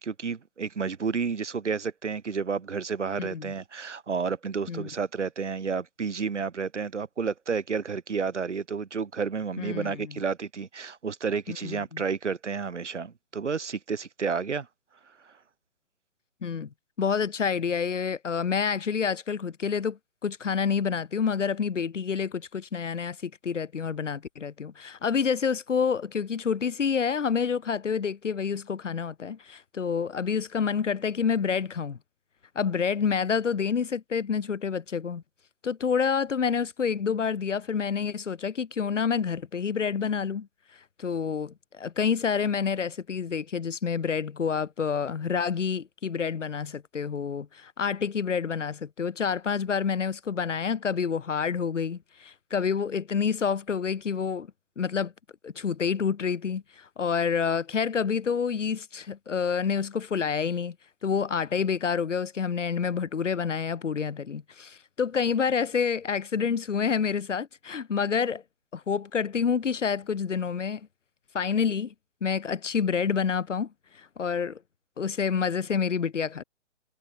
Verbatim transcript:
क्योंकि एक मजबूरी जिसको कह सकते हैं कि जब आप घर से बाहर रहते हम्म। हैं और अपने दोस्तों के हम्म। साथ रहते हैं या पीजी में आप रहते हैं, तो आपको लगता है कि यार घर की याद आ रही है, तो जो घर में मम्मी बना के हम्म। खिलाती थी उस तरह की चीजें आप हम्म। ट्राई करते हैं हमेशा। तो बस सीखते सीखते आ गया। हम्म। बहुत अच्छा आइडिया है ये। अ, मैं एक्चुअली आजकल खुद के लिए तो कुछ खाना नहीं बनाती हूँ, मगर अपनी बेटी के लिए कुछ कुछ नया नया सीखती रहती हूँ और बनाती रहती हूँ। अभी जैसे उसको, क्योंकि छोटी सी है, हमें जो खाते हुए देखती है वही उसको खाना होता है। तो अभी उसका मन करता है कि मैं ब्रेड खाऊं। अब ब्रेड मैदा तो दे नहीं सकते इतने छोटे बच्चे को। तो थोड़ा तो मैंने उसको एक दो बार दिया, फिर मैंने ये सोचा कि क्यों ना मैं घर पे ही ब्रेड बना लूं। तो कई सारे मैंने रेसिपीज देखे जिसमें ब्रेड को आप अ, रागी की ब्रेड बना सकते हो, आटे की ब्रेड बना सकते हो। चार पांच बार मैंने उसको बनाया, कभी वो हार्ड हो गई, कभी वो इतनी सॉफ्ट हो गई कि वो मतलब छूते ही टूट रही थी। और अ, खैर कभी तो वो यीस्ट ने उसको फुलाया ही नहीं, तो वो आटा ही बेकार हो गया, उसके हमने एंड में भटूरे बनाए या पूड़ियाँ तली। तो कई बार ऐसे एक्सीडेंट्स हुए हैं मेरे साथ। मगर होप करती हूँ कि शायद कुछ दिनों में फाइनली मैं एक अच्छी ब्रेड बना पाऊँ और उसे मज़े से मेरी बिटिया खा।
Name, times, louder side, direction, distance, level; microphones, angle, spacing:
voice 1, 0.0-14.7, right 5 dB, 70° right, 5.9 m, -31 dB
voice 2, 3.2-3.5 4.7-4.9 9.6-10.1 11.5-12.0 16.4-16.7 17.0-32.0 32.6-35.2 35.6-40.5 41.0-54.5 54.8-55.1 55.4-60.7 61.0-68.4 68.7-70.8 71.3-71.9 72.2-73.7 73.9-74.6 75.0-76.4, left 6 dB, 75° left, 1.9 m, -28 dB
hypercardioid pair, 180°, 37 cm